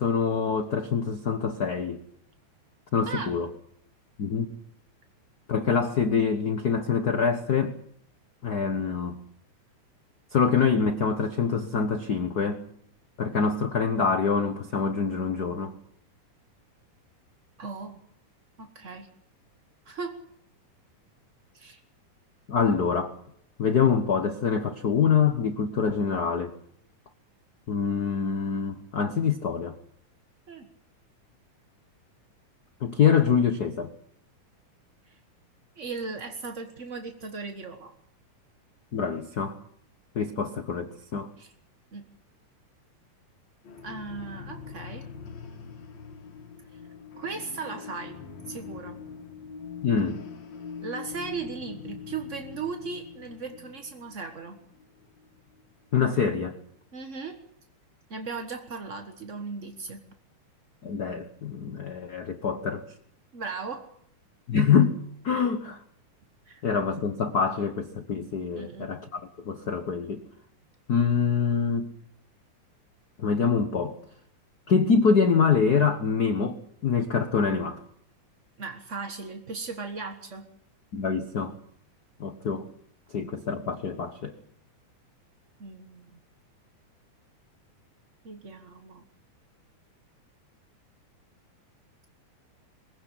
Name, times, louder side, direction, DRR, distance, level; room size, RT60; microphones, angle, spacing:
voice 1, 0.0-2.0 2.9-3.5 4.2-4.5 5.5-7.8 8.4-9.2 10.3-12.6 13.2-15.7 22.5-23.2 23.6-26.5 27.7-29.8 32.8-33.9 38.9-39.6 40.1-41.3 49.8-50.2 55.9-56.6 60.8-62.9 64.5-65.8 66.6-70.2 70.9-71.9 73.2-74.0 74.7-77.8 80.9-81.5 82.2-82.7 83.1-84.3, left 6 dB, 80° left, 9 dB, 0.8 m, -25 dB
voice 2, 17.6-18.0 18.6-19.1 19.8-20.2 21.5-21.8 30.5-30.7 35.1-35.2 35.8-37.9 41.4-41.5 41.9-42.0 43.8-45.1 46.7-46.8 47.2-48.2 48.5-49.0 50.8-54.6 56.9-57.4 58.1-60.0 63.3-63.8 66.5-66.6 68.5-68.9 78.6-80.4 85.6-86.2 88.2-89.0, right 4 dB, 50° right, 6 dB, 0.9 m, -37 dB
sound 1, 43.6-56.2, left 6 dB, 60° left, 3.2 m, -43 dB
21.5 x 16.0 x 10.0 m, 0.68 s
omnidirectional pair, 3.6 m